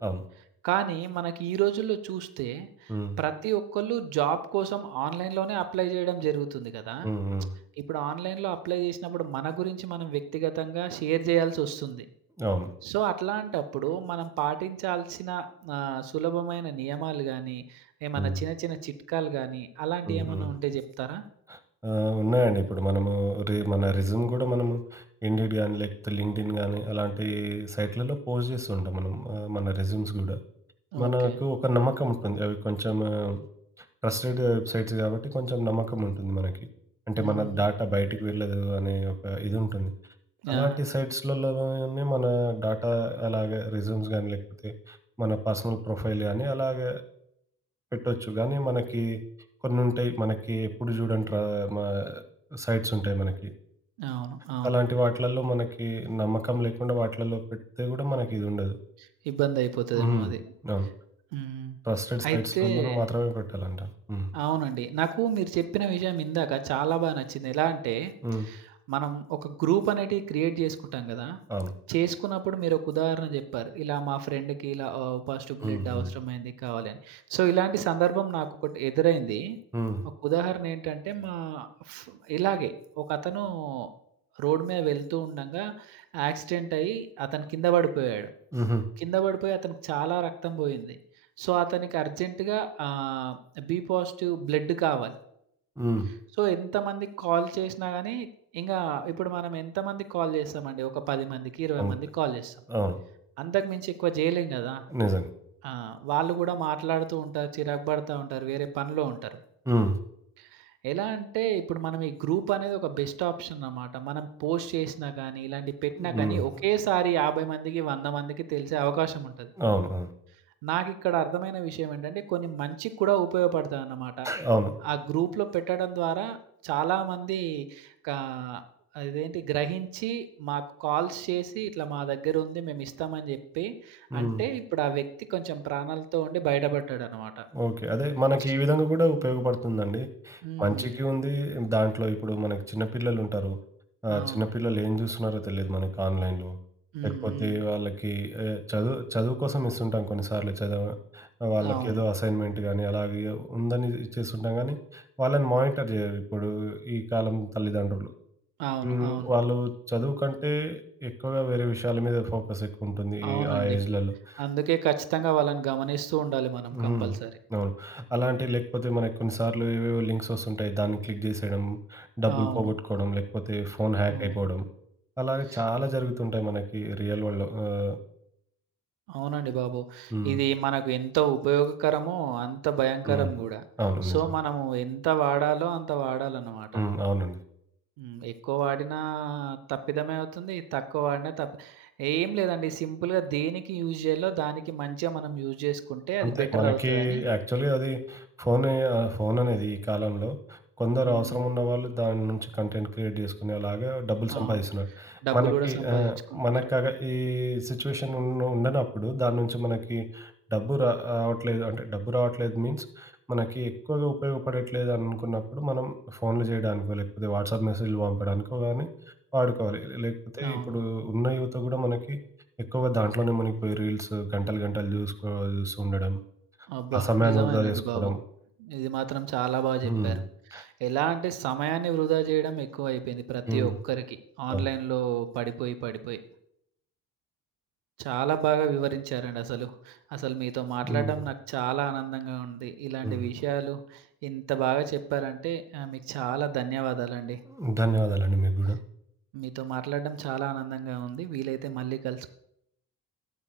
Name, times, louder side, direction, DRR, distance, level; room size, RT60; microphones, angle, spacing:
voice 1, 0.6-7.1 7.8-12.0 12.8-21.2 30.9-31.4 37.2-37.7 40.4-40.8 54.0-54.8 59.2-60.4 61.3-61.8 62.2-63.0 64.3-68.1 68.4-68.6 68.9-71.4 71.9-79.6 80.2-83.9 84.4-88.3 89.0-91.0 91.4-95.2 96.4-98.3 98.5-102.5 103.4-104.8 105.6-109.4 110.4-119.5 120.6-124.3 124.8-126.4 126.6-128.6 128.9-135.0 135.3-137.5 140.4-140.9 144.1-144.4 146.9-147.6 151.6-152.0 158.6-159.3 163.2-163.8 164.4-167.3 172.3-172.7 174.1-174.5 175.5-175.6 179.1-183.6 184.0-186.8 188.0-197.2 201.0-201.4 204.3-204.6 205.2-206.6 220.4-220.8 226.7-228.1 228.6-230.1 230.5-236.2 238.0-247.4 249.3-252.3, right 11 dB, 85° right, 12 dB, 0.7 m, -29 dB
voice 2, 7.0-7.5 12.4-12.7 18.1-18.4 20.1-20.5 21.5-30.4 30.9-33.4 33.8-36.6 37.1-39.9 40.5-47.0 47.9-49.2 49.6-52.2 52.5-53.5 54.6-58.8 59.9-60.3 60.6-60.9 61.8-64.3 68.2-68.5 71.5-71.7 75.6-76.1 79.7-80.0 88.5-88.9 95.8-96.1 101.8-101.9 102.7-103.0 104.9-105.3 109.6-110.0 116.0-116.7 119.6-120.1 124.2-124.8 134.1-134.4 137.5-143.6 144.0-146.6 147.0-158.1 158.8-164.4 166.7-167.1 167.5-174.6 175.2-178.0 180.1-180.4 183.1-183.3 183.8-184.2 186.7-187.4 196.2-218.9 219.3-222.2 222.7-226.2 226.9-228.2 229.8-230.2 230.5-230.6 233.5-233.7 234.5-234.7 240.8-241.2 243.0-243.3 247.4-248.8, right 1 dB, 10° right, 9 dB, 1.5 m, -28 dB
13.0 x 10.5 x 2.2 m, 0.72 s
hypercardioid pair, 45°, 40 cm